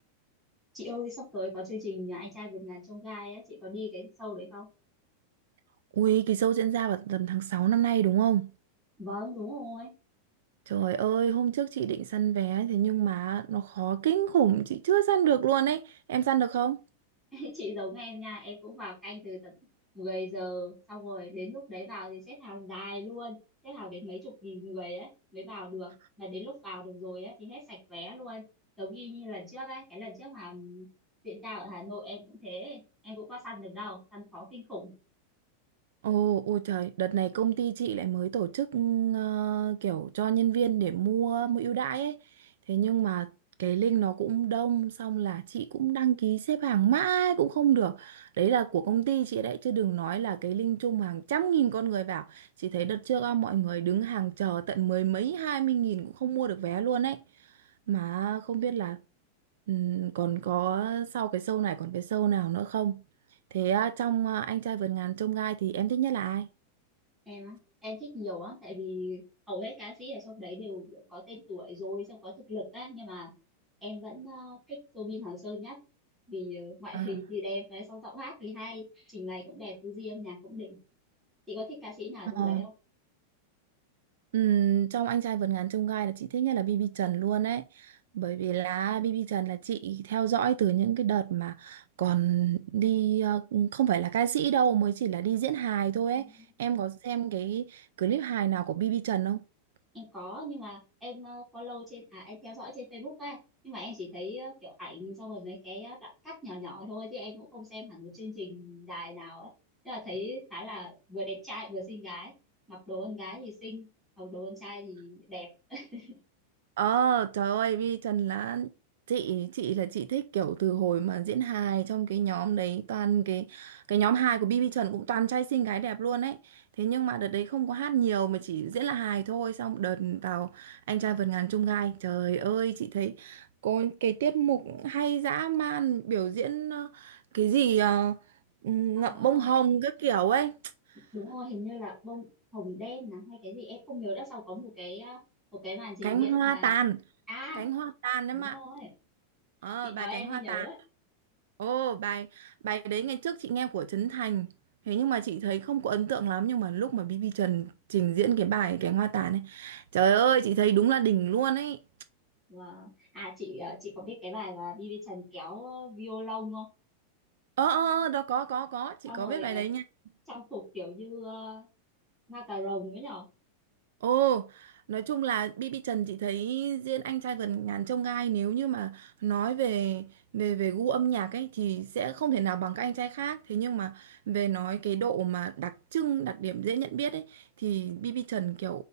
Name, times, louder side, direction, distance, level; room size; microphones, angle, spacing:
voice 1, 0.7-4.7 9.0-9.9 17.3-19.5 19.9-23.4 23.6-25.9 26.2-28.4 28.8-30.9 31.2-34.9 67.2-69.2 69.5-73.3 73.8-75.8 76.3-80.8 81.5-82.7 96.1-96.5 99.9-103.4 103.6-109.5 109.8-112.3 112.7-113.9 114.2-116.2 138.9-139.5 141.1-145.2 145.5-146.8 147.3-147.7 148.3-148.9 149.8-150.7 162.5-166.7 169.0-169.6 170.3-171.7 172.3-173.3, left 1 dB, 5° right, 3.4 m, -40 dB
voice 2, 5.9-8.5 10.7-16.8 36.0-43.3 43.6-57.5 57.9-59.0 59.7-63.0 63.5-66.5 76.9-77.1 82.4-82.7 84.3-99.4 116.8-118.7 119.1-138.2 138.6-140.5 140.9-141.1 146.0-147.0 147.6-148.6 149.6-150.7 151.6-154.5 154.9-161.8 167.6-169.8 174.0-188.8, right 10 dB, 70° right, 0.4 m, -28 dB
4.7 x 4.1 x 5.3 m
supercardioid pair, 180°, 0 cm